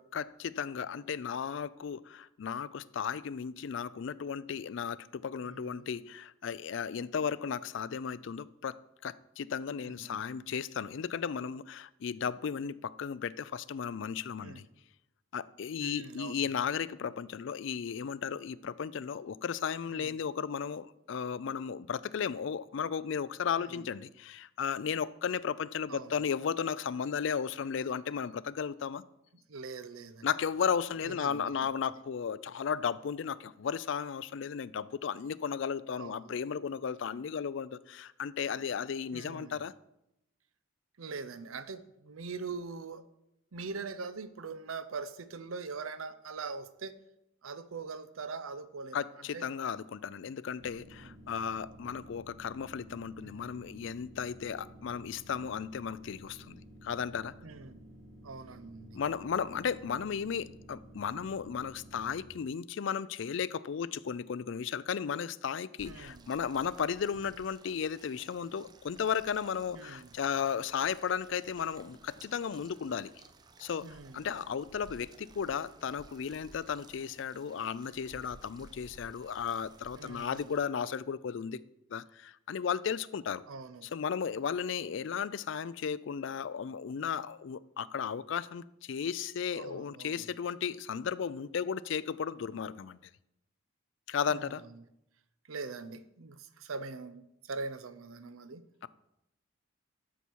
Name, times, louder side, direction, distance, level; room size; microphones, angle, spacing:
voice 1, 0.1-14.6 15.3-29.0 30.2-39.7 48.9-57.3 58.9-73.1 73.6-81.6 81.9-83.4 83.9-93.0 94.1-94.6, left 7 dB, 65° left, 0.4 m, -35 dB
voice 2, 5.4-5.9 9.8-10.2 14.4-14.7 15.8-16.5 19.9-20.2 23.6-23.9 25.9-26.2 29.5-30.3 31.0-31.5 36.0-36.3 39.1-39.6 41.0-43.1 43.5-46.9 47.4-49.5 51.0-51.2 53.2-53.5 57.4-57.8 58.2-59.0 65.8-66.3 69.7-70.1 73.8-74.3 80.0-80.5 83.5-83.9 89.5-90.3 94.3-94.8 95.5-98.6, right 4 dB, 85° right, 0.7 m, -43 dB
sound 1, 50.6-62.3, equal, 65° right, 2.5 m, -53 dB
sound 2, 65.8-80.7, right 3 dB, 20° right, 0.4 m, -57 dB
12.5 x 7.0 x 4.6 m
head